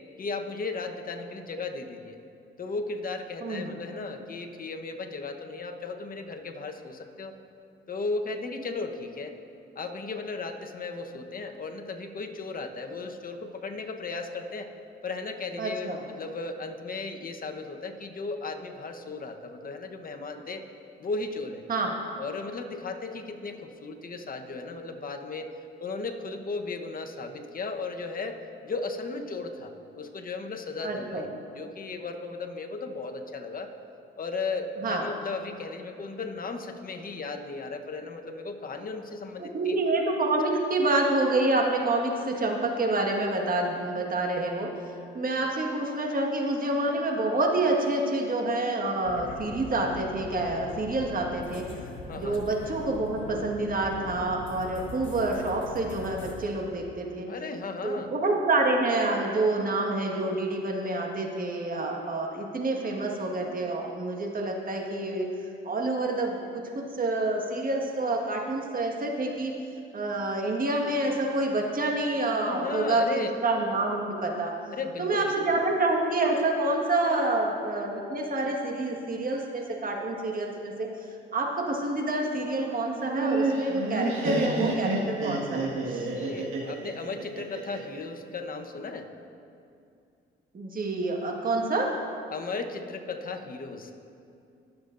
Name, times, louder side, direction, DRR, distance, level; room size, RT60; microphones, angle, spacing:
voice 1, 0.2-2.2 2.6-7.3 7.9-9.3 9.7-14.7 15.0-20.6 21.0-21.6 22.2-25.5 25.8-28.4 28.6-33.7 34.2-39.8 52.1-52.4 57.3-58.1 72.5-73.3 74.7-75.6 86.1-89.1 92.3-93.9, left 3 dB, 45° left, 4 dB, 1.1 m, -35 dB
voice 2, 3.4-3.7 15.6-16.0 21.7-21.9 30.8-31.3 34.8-35.0 39.4-51.6 52.2-57.3 57.8-65.3 65.6-69.5 69.9-74.5 75.0-80.9 81.3-86.1 90.5-91.9, right 2 dB, 45° right, 0 dB, 1.7 m, -28 dB
sound 1, 49.0-56.3, left 3 dB, 65° left, 1.2 m, -42 dB
Laughter, 82.9-88.0, right 3 dB, 75° right, 1.8 m, -29 dB
20.0 x 7.1 x 2.6 m, 2.5 s
supercardioid pair, 60°, 21 cm